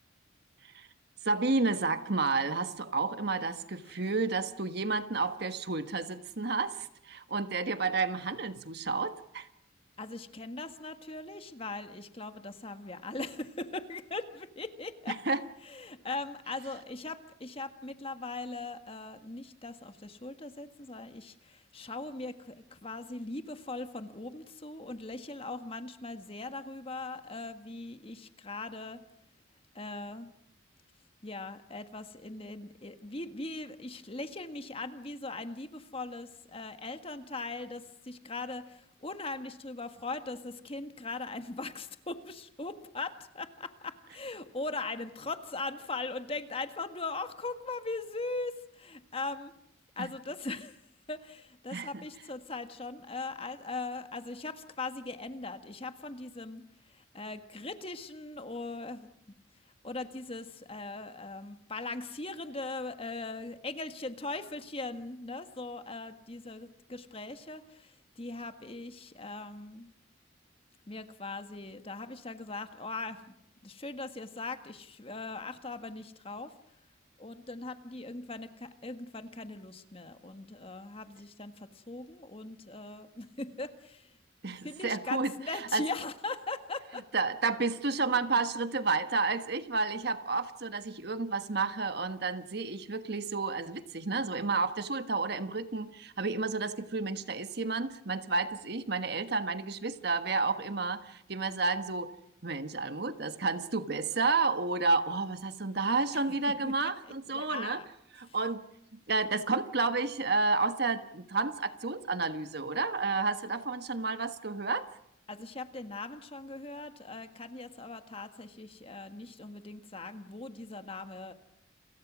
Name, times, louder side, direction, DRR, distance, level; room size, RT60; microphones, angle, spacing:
voice 1, 1.2-9.5 15.1-15.4 50.0-50.1 51.7-52.0 84.4-85.3 85.7-85.8 87.1-102.1 102.4-107.8 108.2-108.6 108.9-114.9, right 3 dB, 55° right, 10 dB, 1.4 m, -31 dB
voice 2, 10.0-15.2 15.6-29.0 29.7-30.3 31.2-49.5 50.0-50.8 51.1-56.6 56.9-59.1 59.8-69.9 70.9-73.2 73.6-76.5 77.2-84.2 84.6-87.0 106.1-106.2 106.6-106.7 107.3-107.8 108.3-108.4 115.3-121.3, left 3 dB, 30° left, 9 dB, 1.6 m, -40 dB
30.0 x 22.5 x 6.2 m, 0.79 s
head